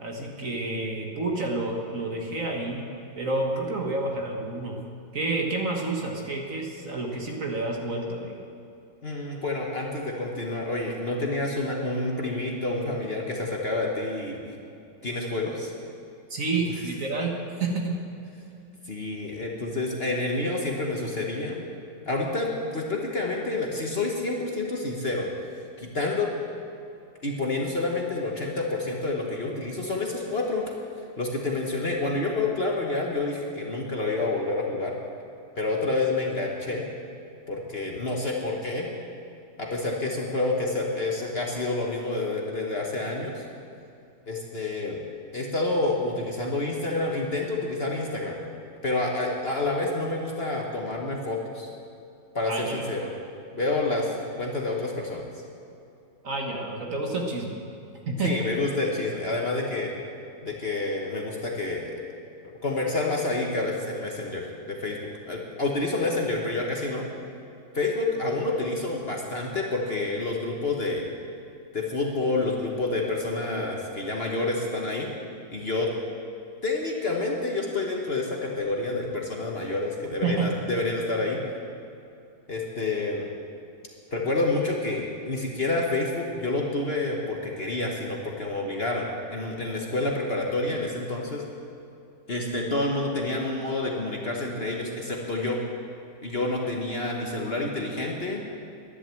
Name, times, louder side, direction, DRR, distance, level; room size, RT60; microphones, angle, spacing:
voice 1, 0.0-2.9 3.2-4.7 5.1-8.5 16.3-17.3 17.6-17.9 52.5-52.9 56.2-57.5 58.1-58.3 80.2-80.5, right 3 dB, 50° right, 0 dB, 1.8 m, -29 dB
voice 2, 9.0-14.6 15.0-15.7 18.9-21.6 22.1-25.3 25.8-26.3 27.2-30.7 31.2-34.9 35.6-36.8 37.5-38.9 39.6-43.4 44.3-45.0 45.3-48.4 48.8-51.7 52.3-53.1 53.5-55.3 58.2-59.9 60.4-62.0 62.4-67.1 67.7-71.0 71.7-75.1 75.5-75.9 76.6-81.4 82.5-83.3 84.1-91.4 92.3-95.6 96.2-98.4, left 2 dB, 40° left, -1 dB, 1.3 m, -28 dB
11.0 x 11.0 x 7.6 m, 2.6 s
omnidirectional pair, 1.9 m